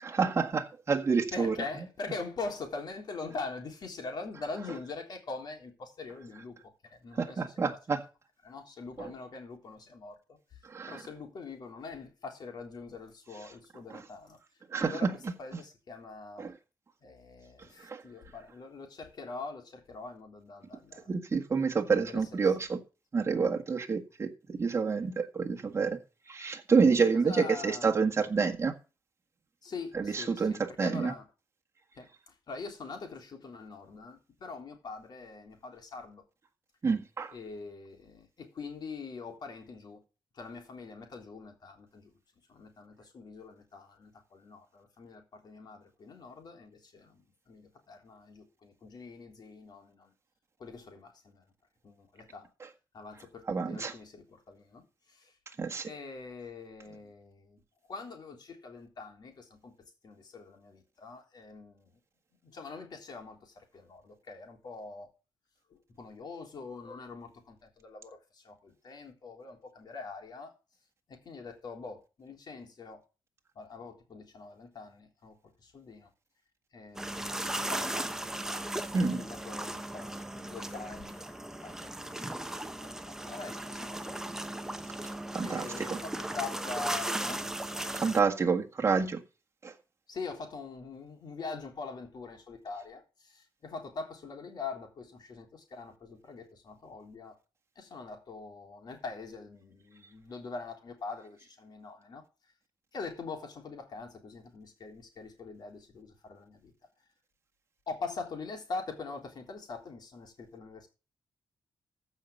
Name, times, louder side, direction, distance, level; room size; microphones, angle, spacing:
voice 1, 0.0-1.5 7.2-8.0 10.7-11.0 13.9-14.0 14.7-15.1 16.4-16.5 17.9-18.0 21.1-22.8 23.1-26.0 26.3-28.7 29.9-31.1 36.8-37.3 53.5-53.9 55.6-55.9 78.9-79.2 85.3-86.0 87.9-89.2 89.6-89.7, right 5 dB, 30° right, 1.7 m, -28 dB
voice 2, 1.3-7.8 8.4-14.4 14.8-16.5 17.0-21.1 21.9-22.6 23.1-23.5 27.1-28.0 29.6-31.3 32.0-36.2 37.3-40.0 40.3-42.1 42.5-50.1 50.6-51.4 51.8-52.5 52.9-55.4 55.9-57.6 57.9-59.7 60.0-62.0 62.4-65.1 65.7-70.5 71.1-73.0 73.6-76.1 76.7-78.1 79.1-82.9 83.2-84.1 84.5-84.8 85.4-87.5 90.1-97.4 97.8-102.2 102.9-106.7 107.9-110.9, left 4 dB, 55° left, 3.6 m, -43 dB
sound 1, 76.9-88.2, right 1 dB, 5° right, 0.9 m, -37 dB
14.5 x 5.6 x 5.8 m
cardioid pair, 120°, 9 cm